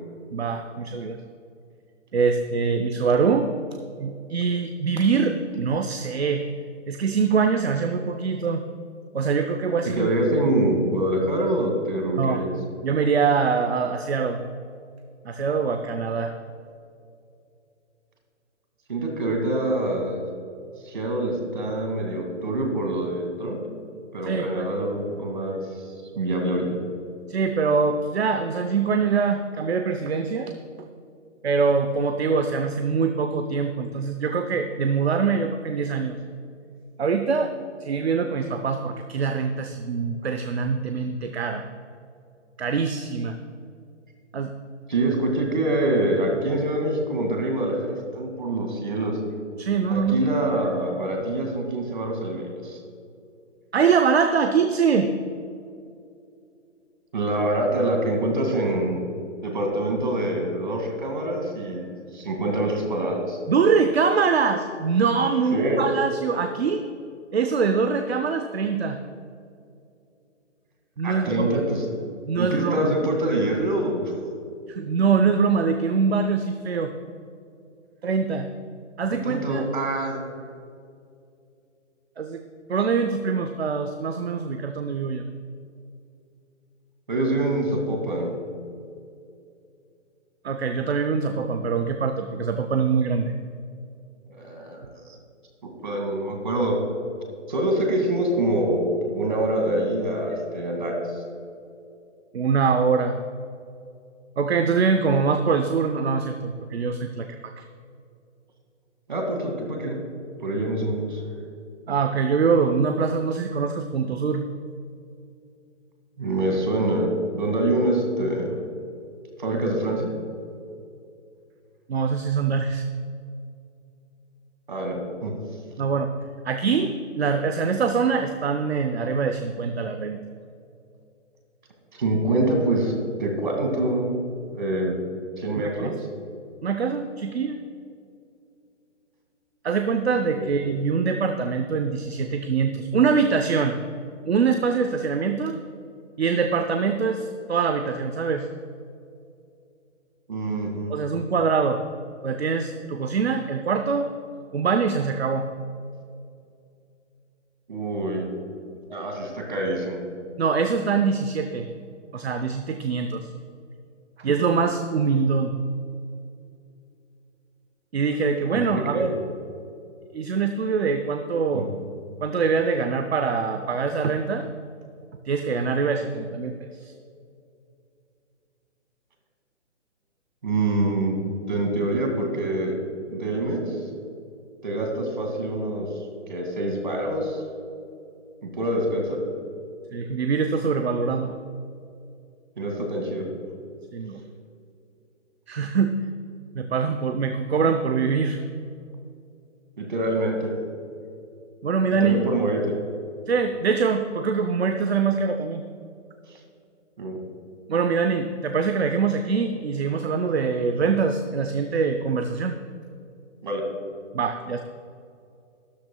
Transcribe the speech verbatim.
Va, muchas gracias. Este, mi Subaru. Y vivir, no sé. Es que cinco años se me hace muy poquito. O sea, yo creo que voy a ¿Te quedarías en Guadalajara o te romperías? No, yo me iría a, a Seattle. A Seattle o a Canadá. Siento que ahorita Seattle está medio turbio por lo de Trump, pero sí, Canadá lo veo un poco más viable ahorita. Sí, pero pues ya, o sea, en cinco años ya cambié de presidencia. Pero como te digo, o sea, hace muy poco tiempo. Entonces yo creo que de mudarme, yo creo que en diez años. Ahorita seguir viviendo con mis papás porque aquí la renta es impresionantemente cara. Carísima. Sí, escuché que aquí en Ciudad de México, Monterrey y Guadalajara están por los cielos. Sí, ¿no? Aquí la baratilla son quince baros el mes. ¡Ay, la barata! ¡quince! La barata, la que encuentras en departamento de dos recámaras y cincuenta metros cuadrados. ¡Dos recámaras! No, un sí. Palacio. Aquí, eso de dos recámaras, treinta. No ah, es treinta, pues, no es broma. ¿Estás en Puerta de Hierro? No, no es broma, de que en un barrio así feo. treinta. ¿Haz de cuenta? Ah. Haz de... ¿Por dónde viven tus primos? Para más o menos ubicarte dónde vivo yo. Ellos viven en Zapopan. Ok, yo también vivo en Zapopan, pero ¿en qué parte? Porque Zapopan es muy grande. Zapopan, no me acuerdo. Solo sé que hicimos como una hora de ahí a, este, a Lax. Una hora. Ok, entonces viven como más por el sur. No, no es cierto, porque yo soy Tlaquepaque. Ah, por Tlaquepaque. Por ahí nos somos. Ah, ok, yo vivo en una plaza, no sé si conozcas Punto Sur. Me suena. ¿Dónde hay unas este, fábricas de Francia? No, sé si son Andares. Ah, no. No, bueno. Aquí, la, o sea, en esta zona están en arriba de cincuenta la renta. cincuenta, pues, ¿de cuánto? Eh, ¿cien metros? Una casa chiquilla. Haz de cuenta de que vi un departamento en diecisiete mil quinientos. Una habitación, un espacio de estacionamiento y el departamento es toda la habitación, ¿sabes? Mm. O sea, es un cuadrado donde tienes tu cocina, el cuarto, un baño y se acabó. Uy, no, sí está carísimo. No, eso está en diecisiete, o sea, diecisiete mil quinientos. Y es lo más humildón. Y dije de que, bueno, a ver, hice un estudio de cuánto, cuánto debías de ganar para pagar esa renta. Tienes que ganar arriba de setenta mil pesos. Mm, en teoría, porque del mes te gastas fácil unos, ¿qué? seis varos en pura despensa. Sí, vivir está sobrevalorado. Y no está tan chido. Sí, no. me pagan por, me cobran por vivir. Literalmente. Bueno, mi Dani. Por morirte. Sí, de hecho, creo que por morirte sale más caro también. Mm. Bueno, mi Dani, ¿te parece que la dejemos aquí y seguimos hablando de rentas en la siguiente conversación? Vale. Va, ya está.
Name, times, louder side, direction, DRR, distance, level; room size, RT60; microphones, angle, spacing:
voice 1, 0.3-1.2 2.1-3.5 4.0-6.5 6.9-8.6 9.1-10.1 12.2-12.4 12.8-14.4 15.2-16.3 24.3-24.7 27.3-30.5 31.4-36.2 37.0-37.5 37.8-41.6 42.6-43.4 44.3-44.5 49.6-50.3 53.7-55.1 63.5-66.8 67.3-69.0 71.0-71.5 72.3-72.9 74.7-76.9 78.0-78.5 79.0-79.6 82.2-82.4 82.7-85.2 90.4-93.3 102.3-103.2 104.4-107.6 111.9-114.5 121.9-122.8 125.8-126.1 126.4-130.2 135.6-135.9 136.6-137.6 139.6-143.8 144.2-145.6 146.2-148.5 150.9-151.8 152.2-154.1 154.5-155.5 158.9-159.0 160.4-161.7 162.1-163.3 164.2-165.5 167.9-169.2 170.1-171.7 172.2-174.5 175.3-176.5 176.8-176.9 189.9-191.3 193.9-194.2 195.5-196.0 196.5-198.4 201.6-202.2 203.3-205.6 207.7-212.6 214.1-214.6, right 5 dB, 60° right, 7 dB, 0.7 m, -23 dB
voice 2, 10.0-12.5 18.9-20.3 20.8-23.6 24.1-25.6 26.2-26.8 44.9-49.2 49.9-52.8 57.1-59.1 59.4-63.4 65.5-65.8 71.0-71.9 72.4-74.1 79.2-80.2 87.1-88.4 94.3-95.2 95.8-96.8 97.5-98.8 99.1-101.0 109.1-110.0 110.4-111.2 116.2-118.6 119.4-120.1 124.7-125.3 131.9-132.9 133.2-134.2 134.5-134.9 135.4-136.1 140.3-140.5 150.3-151.0 157.7-158.3 158.9-160.0 168.5-169.2 171.5-171.7 180.4-181.2 181.5-182.7 183.1-183.8 184.6-185.9 186.3-187.4 188.4-189.2 192.6-193.3 199.8-200.5 201.9-202.8 207.0-207.2 213.4-213.6, right 1 dB, 40° right, 2 dB, 2.1 m, -25 dB
13.5 x 12.5 x 2.3 m, 2.5 s
hypercardioid pair, 180°, 37 cm